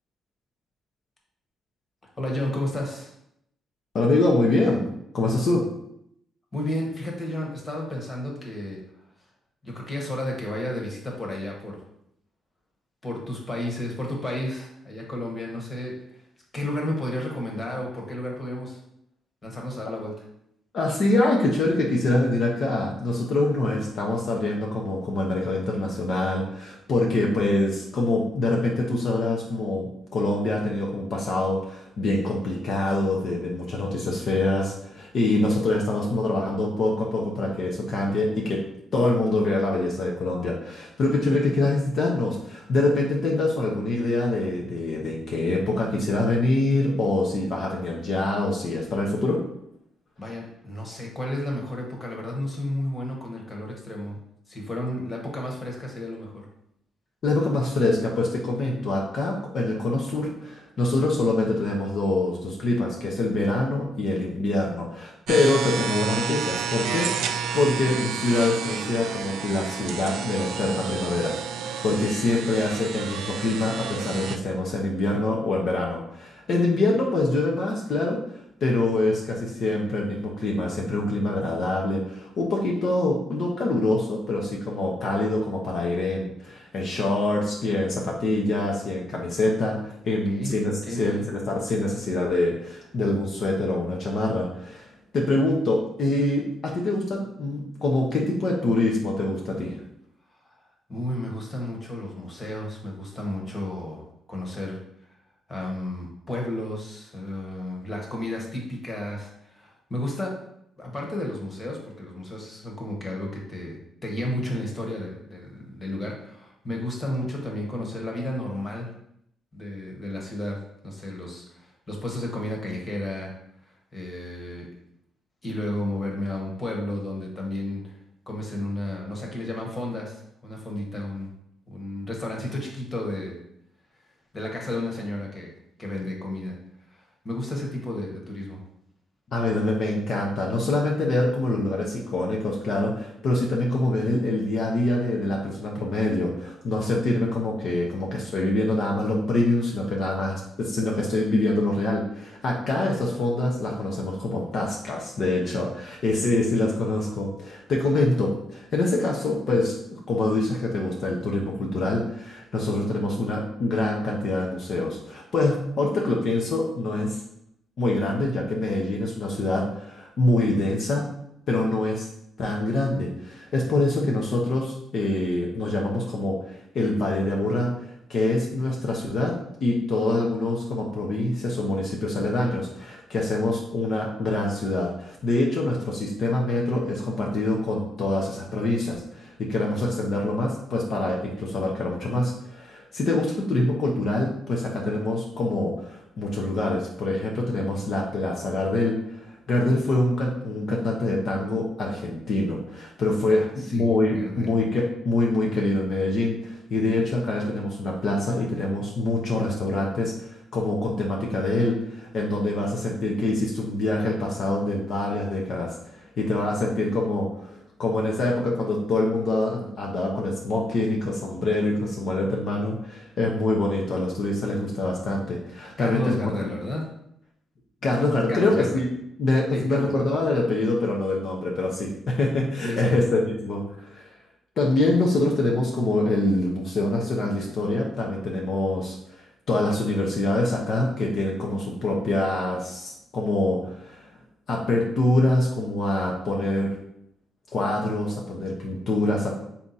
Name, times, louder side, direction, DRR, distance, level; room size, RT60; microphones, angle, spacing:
voice 1, 2.0-3.1 6.5-8.8 9.6-11.8 13.0-16.2 16.5-18.8 19.4-20.3 50.2-54.2 54.5-56.4 90.3-90.6 90.8-91.3 100.9-104.8 105.5-110.3 110.8-118.9 119.5-120.6 120.8-123.3 123.7-124.7 125.4-127.9 128.3-131.3 131.7-133.4 134.3-135.5 135.8-136.6 136.9-138.6 203.3-204.5 225.8-226.9 228.3-228.8 229.5-230.2 232.6-233.1, left 1 dB, 25° left, -1 dB, 1.2 m, -32 dB
voice 2, 3.9-4.9 5.1-5.7 20.7-38.6 38.9-49.4 57.2-99.8 139.3-167.2 167.8-171.1 171.5-172.1 172.4-203.4 203.7-226.3 227.8-228.9 229.2-234.1 234.6-244.1 244.5-246.7 247.5-249.4, left 2 dB, 60° left, -1 dB, 0.7 m, -25 dB
sound 1, 65.3-74.4, right 7 dB, 85° right, 0.3 m, -31 dB
3.5 x 2.8 x 4.0 m, 0.74 s
cardioid pair, 90°, 0 cm